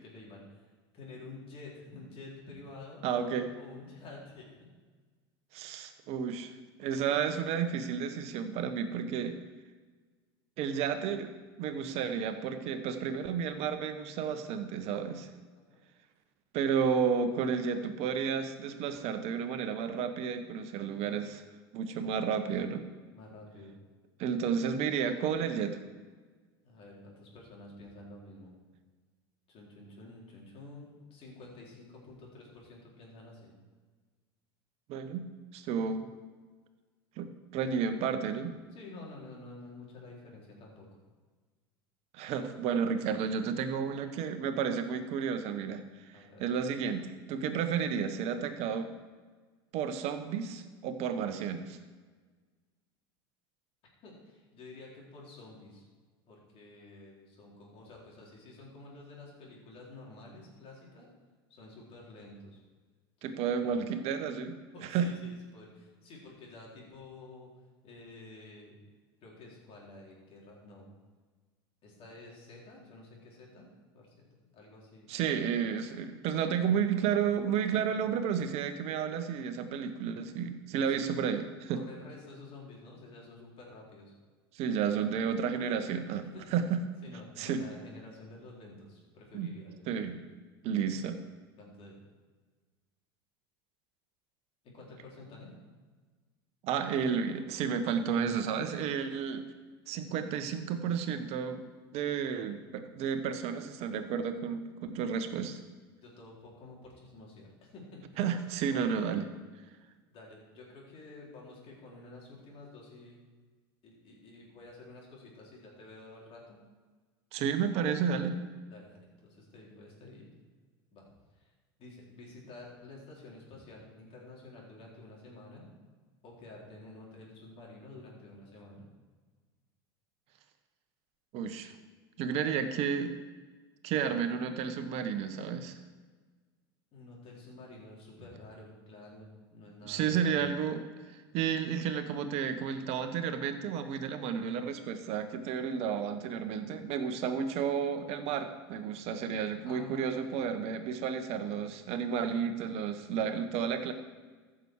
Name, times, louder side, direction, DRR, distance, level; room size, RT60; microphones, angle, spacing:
voice 1, 0.0-0.6 0.9-3.1 3.6-4.5 15.6-15.8 23.1-23.7 26.6-28.5 29.5-33.5 38.7-40.9 46.1-46.5 54.0-55.8 56.3-61.1 61.5-62.6 63.2-63.8 64.7-67.5 67.8-68.8 69.2-70.9 71.8-73.7 73.9-74.2 74.5-75.1 80.9-81.0 81.7-84.1 86.3-86.5 87.0-89.8 91.6-92.0 94.7-95.5 106.0-108.2 108.7-109.0 110.1-113.2 113.8-116.6 118.7-120.3 120.9-121.0 121.3-121.5 121.8-125.7 126.2-128.8 136.9-140.4 149.6-150.5, left 2 dB, 45° left, -3 dB, 4.0 m, -50 dB
voice 2, 3.0-3.5 5.5-6.5 6.8-9.4 10.6-11.3 11.6-15.3 16.5-21.4 21.7-22.8 24.2-25.8 34.9-36.1 37.2-38.5 42.1-48.9 49.7-51.8 63.2-65.1 75.1-81.8 84.5-86.8 87.4-87.6 89.3-89.5 89.9-90.2 90.6-91.2 96.6-99.4 99.9-101.7 101.9-105.6 108.2-109.3 117.3-118.4 131.3-131.7 132.2-133.1 133.8-135.8 139.8-140.8 141.1-153.9, right 7 dB, 55° right, 8 dB, 1.2 m, -32 dB
14.5 x 6.3 x 4.7 m, 1.4 s
hypercardioid pair, 80°, 13 cm